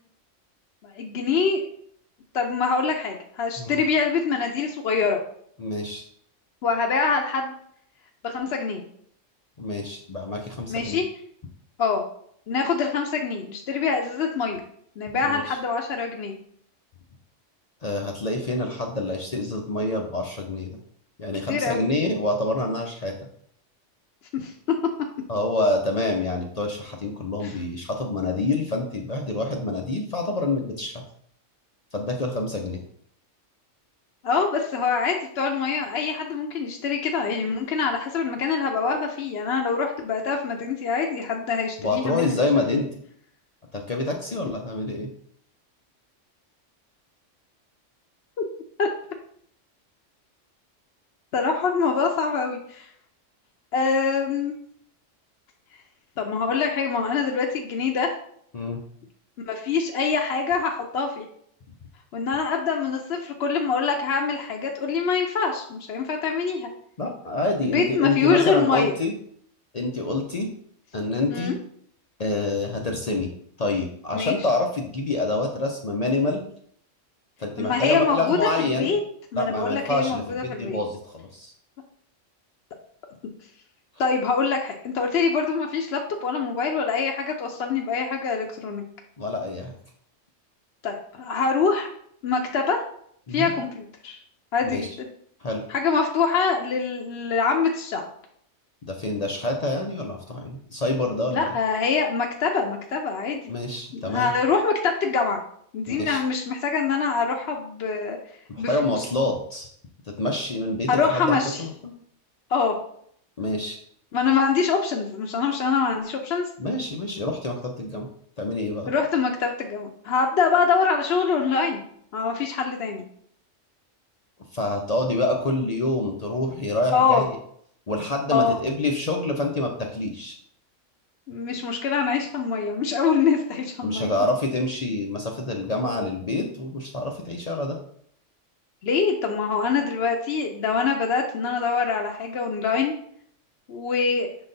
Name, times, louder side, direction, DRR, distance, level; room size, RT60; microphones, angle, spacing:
voice 1, 0.8-1.6 2.3-5.2 6.6-7.5 8.2-8.8 10.7-11.0 11.8-12.0 12.5-14.6 15.0-16.3 21.5-21.9 24.3-24.5 27.4-27.6 34.2-42.8 48.8-48.9 51.3-52.9 53.7-54.5 56.2-58.1 59.5-61.3 62.1-66.7 67.6-68.9 71.3-71.6 74.1-74.4 77.6-78.4 78.8-79.0 79.3-80.8 84.0-88.8 90.8-91.9 92.2-92.8 93.3-94.2 94.5-95.1 95.7-98.1 101.3-103.5 104.0-105.4 105.7-108.2 108.6-108.8 110.9-111.6 112.5-112.7 114.1-116.5 118.9-121.8 122.1-123.0 126.9-127.2 128.3-128.6 131.3-134.1 138.8-143.0 143.7-144.3, left 5 dB, 65° left, 2 dB, 0.9 m, -24 dB
voice 2, 5.6-6.0 9.6-11.0 15.2-15.6 17.8-20.8 21.2-23.1 25.3-31.0 31.9-32.8 41.8-42.9 43.7-45.1 58.5-58.8 67.0-69.1 69.7-70.5 70.9-71.5 72.2-73.3 73.6-76.4 77.4-78.9 79.3-81.5 89.2-89.8 93.3-93.5 94.7-94.9 95.4-95.6 98.8-101.5 103.5-104.3 105.9-106.2 108.5-109.7 110.2-111.9 113.4-113.8 116.6-118.1 118.4-118.9 124.5-127.4 127.9-130.4 133.8-137.8, left 2 dB, 45° left, 2 dB, 0.6 m, -27 dB
6.4 x 3.9 x 3.9 m, 0.65 s
omnidirectional pair, 1.3 m